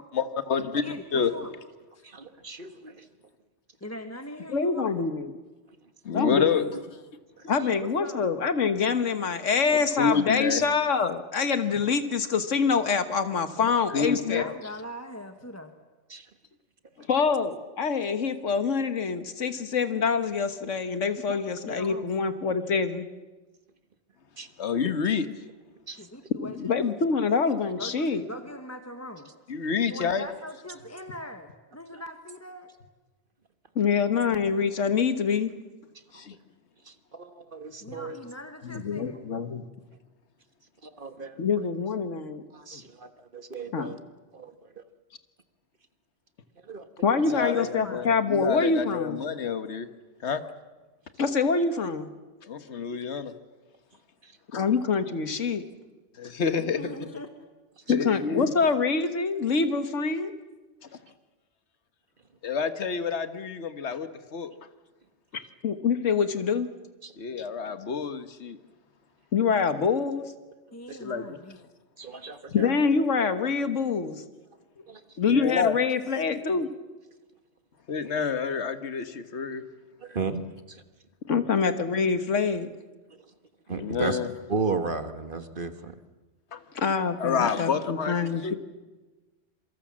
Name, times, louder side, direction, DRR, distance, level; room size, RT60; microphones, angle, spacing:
voice 1, 0.1-0.8 1.1-1.3 6.0-6.7 10.0-10.6 13.6-14.4 24.6-25.3 29.5-30.2 36.1-36.4 47.2-49.9 50.2-50.4 52.4-53.3 54.5-54.7 56.2-56.9 57.9-58.5 62.4-64.5 67.2-68.6 71.0-71.4 75.3-75.7 77.9-79.6 83.8-84.3 86.5-86.6 87.2-88.2 88.4-88.5, left 6 dB, 65° left, 10 dB, 1.5 m, -28 dB
voice 2, 0.8-1.5 1.9-2.0 3.8-4.9 7.8-8.3 14.3-15.7 21.3-21.4 21.6-22.0 26.0-27.2 27.8-29.3 29.9-32.7 37.8-39.3 47.5-48.1 56.6-57.3 70.7-71.6, equal, 15° left, 6 dB, 1.2 m, -41 dB
voice 3, 2.0-3.1 6.7-6.8 7.4-7.7 16.1-16.4 24.4-24.5 25.7-26.1 31.9-32.0 35.9-36.4 36.8-38.2 40.8-41.6 42.5-44.0 44.3-44.9 46.5-47.2 50.4-50.5 52.9-53.0 53.9-54.4 57.8-57.9 62.2-62.4 64.4-64.6 67.0-67.2 70.9-71.0 72.0-72.8 74.9-75.2 80.0-80.8 83.1-83.4 83.7-84.2 84.5-86.0, right 4 dB, 45° right, 9 dB, 1.6 m, -36 dB
voice 4, 4.5-5.3 6.1-6.7 7.4-14.5 17.0-23.1 26.4-28.2 33.8-35.5 38.7-39.6 41.4-42.4 42.7-42.8 43.7-43.9 47.0-49.2 51.2-52.1 54.5-55.6 57.9-60.3 65.3-66.7 69.3-70.2 72.5-74.2 75.2-76.7 81.3-82.7 86.7-88.5, left 5 dB, 90° left, 10 dB, 1.7 m, -25 dB
26.5 x 23.5 x 7.5 m, 1.2 s
omnidirectional pair, 1.2 m